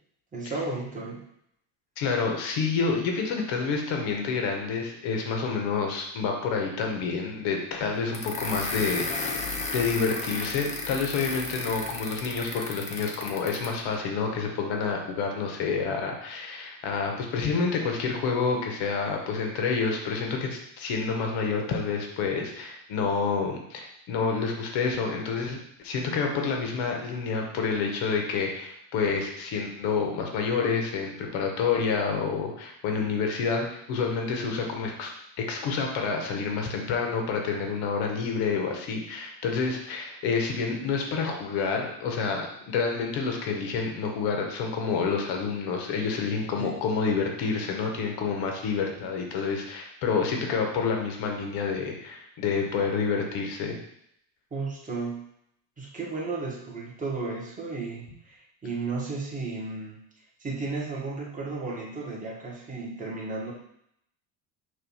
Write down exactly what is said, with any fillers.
Está bonito. Claro, sí, yo, yo pienso que tal vez también de grandes es más o menos, va por ahí también, de tal vez un poco más de, de divertirse, tal vez obviamente no como los niños, porque los niños como es más fácil, ¿no? Que se pongan a jugar, no sé, a, a, pues precisamente cualquier juego que sea pues entre ellos, pero siento que siendo más mayor tal vez pues no, no les guste eso, entonces siento que va por la misma línea por el hecho de que pues siendo más mayores en preparatoria o, o en universidad, usualmente se usa como ex- excusa para salir más temprano, para tener una hora libre o así. Entonces, eh, si bien no es para jugar, o sea, realmente los que eligen no jugar son como los alumnos, ellos eligen como cómo divertirse, ¿no? Tienen como más libertad y todo eso, pero siento que va por la misma línea de, de poder divertirse. Justo. Pues qué bueno descubrir todo eso y, y no sé si, mm, si tienes algún recuerdo bonito de ya casi terminando.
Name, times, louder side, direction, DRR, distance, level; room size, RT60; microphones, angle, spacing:
voice 1, 0.3-1.2 46.6-46.7 54.5-55.2 55.8-60.0 60.4-63.5, right 3 dB, 15° right, -4 dB, 1.5 m, -34 dB
voice 2, 2.0-9.4 9.7-53.8, left 5 dB, 85° left, 2 dB, 1.4 m, -28 dB
sound 1, 8.1-13.8, left 3 dB, 15° left, 0.6 m, -34 dB
6.7 x 2.7 x 5.6 m, 0.74 s
cardioid pair, 155°, 44 cm